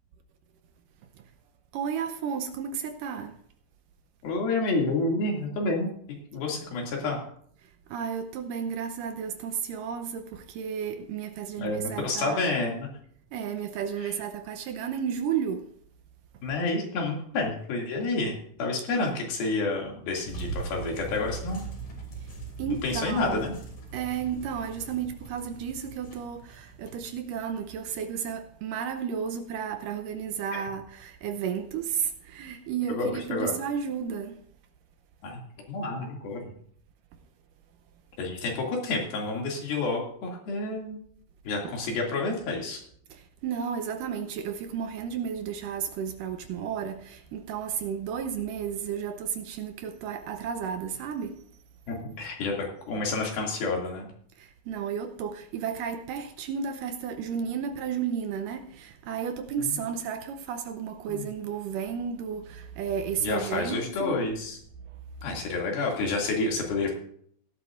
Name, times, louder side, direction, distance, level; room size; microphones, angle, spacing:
voice 1, 1.7-3.4 7.9-12.4 13.3-15.7 22.2-23.5 23.9-34.4 41.6-41.7 43.1-51.5 54.4-64.2, right 7 dB, 75° right, 2.2 m, -33 dB
voice 2, 4.2-7.2 11.6-12.9 14.0-14.1 16.4-21.6 22.7-23.6 30.5-30.6 32.9-33.5 35.2-35.4 35.7-36.5 38.2-41.0 41.4-42.8 51.9-54.1 61.1-61.2 63.2-64.6 65.2-66.9, left 3 dB, 80° left, 4.4 m, -29 dB
sound 1, 20.3-27.9, right 4 dB, 55° left, 4.3 m, -40 dB
17.5 x 12.0 x 2.5 m
omnidirectional pair, 4.2 m